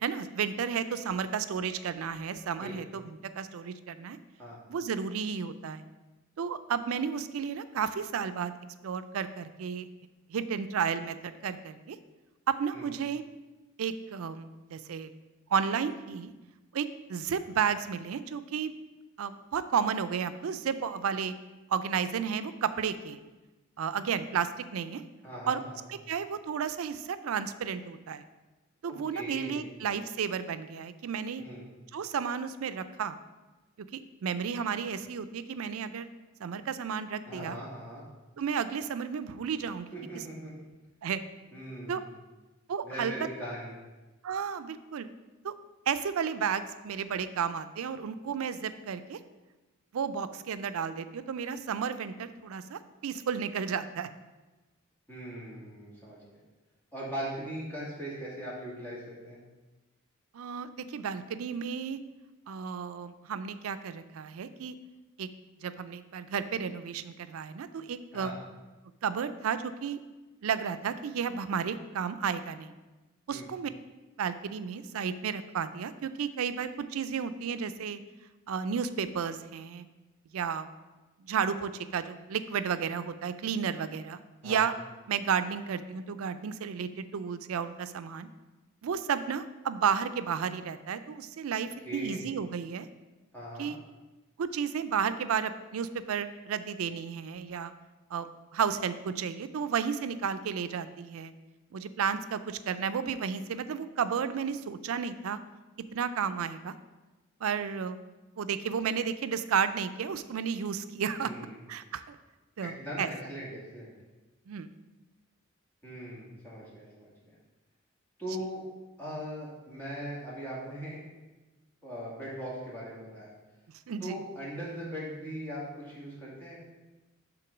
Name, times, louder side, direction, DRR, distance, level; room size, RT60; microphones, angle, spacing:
voice 1, 0.0-4.2 4.7-5.8 6.4-8.6 8.8-9.9 10.3-12.0 12.5-13.2 13.8-15.1 15.5-16.3 16.7-18.7 19.2-21.3 21.7-23.2 23.8-25.0 25.5-25.6 25.9-28.2 28.8-31.4 31.9-33.2 33.9-36.1 36.4-37.6 38.4-39.9 41.0-41.2 41.9-42.0 42.7-43.1 44.2-45.1 45.4-45.5 45.9-49.2 49.9-54.1 60.3-62.0 62.5-64.7 65.2-65.3 65.6-68.3 69.0-70.0 70.4-72.7 73.3-73.7 74.2-78.0 78.5-79.9 80.3-80.7 81.2-84.7 85.1-88.3 88.8-92.9 93.6-93.8 94.4-97.7 98.1-101.3 101.7-105.4 105.9-106.7 107.4-108.0 108.4-111.3 111.7-112.2 112.6-113.1 114.5-114.7 123.9-124.2, right 7 dB, 90° right, 12 dB, 0.4 m, -32 dB
voice 2, 25.2-25.9 28.9-29.7 31.4-31.6 37.3-38.0 39.9-40.5 41.5-42.1 42.8-43.7 55.1-56.2 56.9-59.4 68.1-68.3 73.3-73.5 84.4-84.7 91.8-92.3 93.3-93.7 111.2-111.6 112.6-113.9 115.8-117.4 118.2-118.6 119.0-121.0 121.8-123.3 124.0-126.6, equal, 10° left, -7 dB, 2.0 m, -40 dB
5.9 x 3.8 x 5.9 m, 1.2 s
head